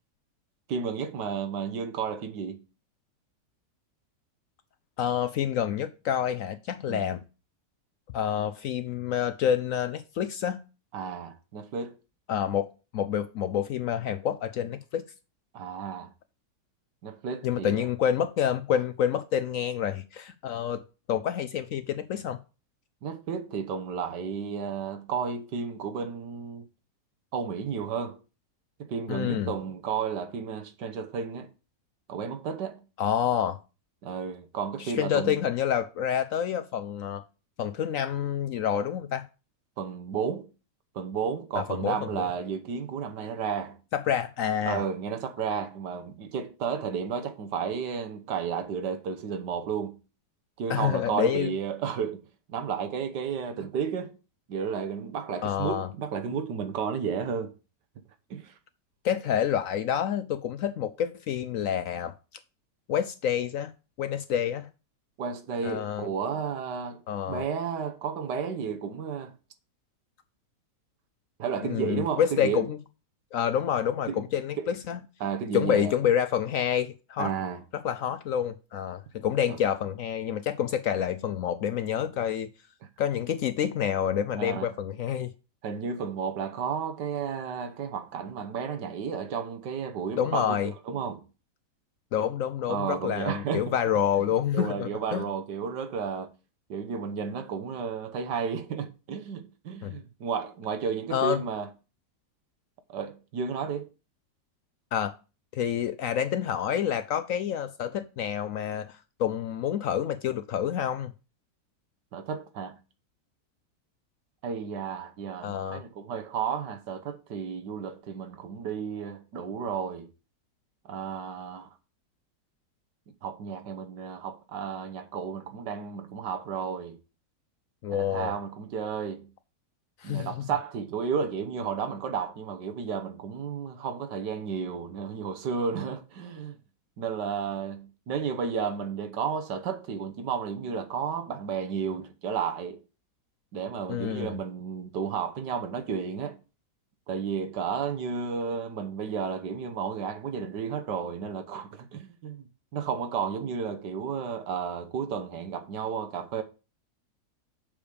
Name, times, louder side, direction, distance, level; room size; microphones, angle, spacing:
voice 1, 0.7-2.6 6.9-7.2 10.9-12.0 15.5-16.1 17.0-17.9 23.0-26.7 27.3-28.2 28.8-31.5 32.1-32.8 34.0-35.4 39.8-40.5 40.9-43.8 44.6-50.0 50.6-54.1 54.5-57.5 58.3-58.5 65.2-67.0 67.3-69.3 71.4-72.6 74.1-74.2 74.6-74.7 75.2-75.9 77.2-77.6 79.5-79.6 82.8-82.9 84.3-84.7 85.6-91.2 92.7-93.8 94.2-96.3 96.7-101.7 102.9-103.9 112.1-112.8 114.4-120.1 120.8-121.7 123.2-127.0 127.9-129.3 130.0-136.6 137.0-142.8 143.5-146.4 147.1-156.4, right 6 dB, 85° right, 1.6 m, -32 dB
voice 2, 5.0-7.2 8.1-10.6 12.3-15.0 17.4-20.8 21.1-22.4 29.1-29.5 33.0-33.6 34.8-37.2 37.6-39.3 41.5-42.3 43.9-44.8 50.7-51.5 55.4-55.9 59.0-62.1 62.9-63.7 64.0-64.7 65.6-66.1 67.1-67.4 71.6-72.8 73.3-75.0 75.5-77.3 77.7-82.5 83.0-85.3 90.2-90.7 92.1-95.3 99.8-100.0 101.1-101.4 104.9-105.1 105.5-111.1 115.4-115.8 127.8-128.3 130.0-130.4 143.9-144.4, left 9 dB, 70° left, 0.8 m, -28 dB
7.0 x 5.0 x 6.9 m
omnidirectional pair, 1.8 m